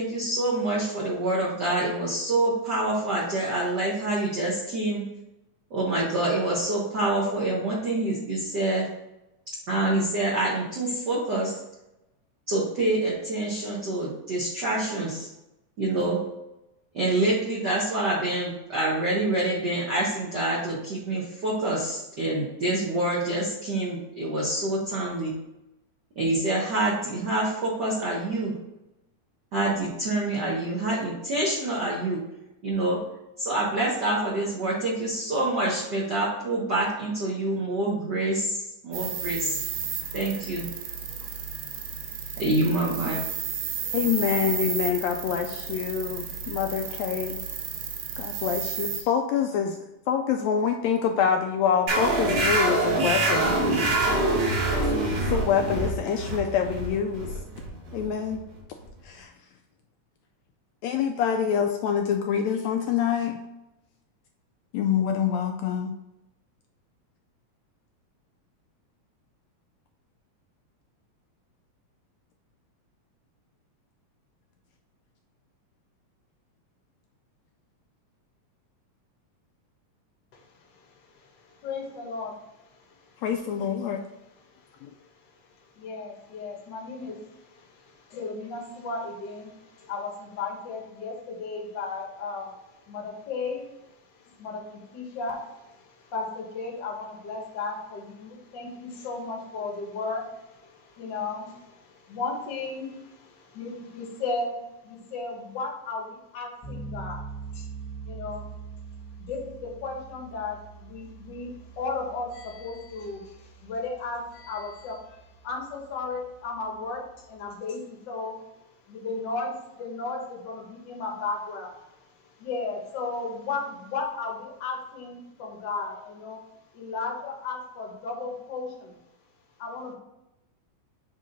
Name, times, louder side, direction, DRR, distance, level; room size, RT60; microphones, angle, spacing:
voice 1, 0.0-5.0 5.7-8.9 9.7-11.6 12.5-15.3 15.8-16.2 16.9-25.3 26.2-28.5 29.5-32.2 32.6-33.0 33.4-39.6 40.1-40.7 42.4-43.2, right 2 dB, 55° right, -5 dB, 1.2 m, -26 dB
sound 1, 38.9-49.0, right 8 dB, 90° right, 2.5 m, -33 dB
voice 2, 43.9-47.4 48.2-49.8 50.1-53.6 55.3-57.3 57.9-58.4 59.1-59.3 60.8-63.4 64.7-65.9 83.2-84.0, left 7 dB, 80° left, 4 dB, 1.6 m, -26 dB
sound 2, 51.9-59.0, right 2 dB, 70° right, 3.0 m, -25 dB
voice 3, 80.3-83.0 83.9-84.0 84.3-84.4 85.7-107.2 107.5-107.7 108.0-108.5 109.2-118.4 118.9-126.4 126.7-128.9 129.6-129.9, left 3 dB, 55° left, 0 dB, 1.3 m, -35 dB
sound 3, 106.6-117.5, right 4 dB, 20° left, 1.0 m, -43 dB
7.7 x 3.6 x 4.0 m, 0.92 s
omnidirectional pair, 3.5 m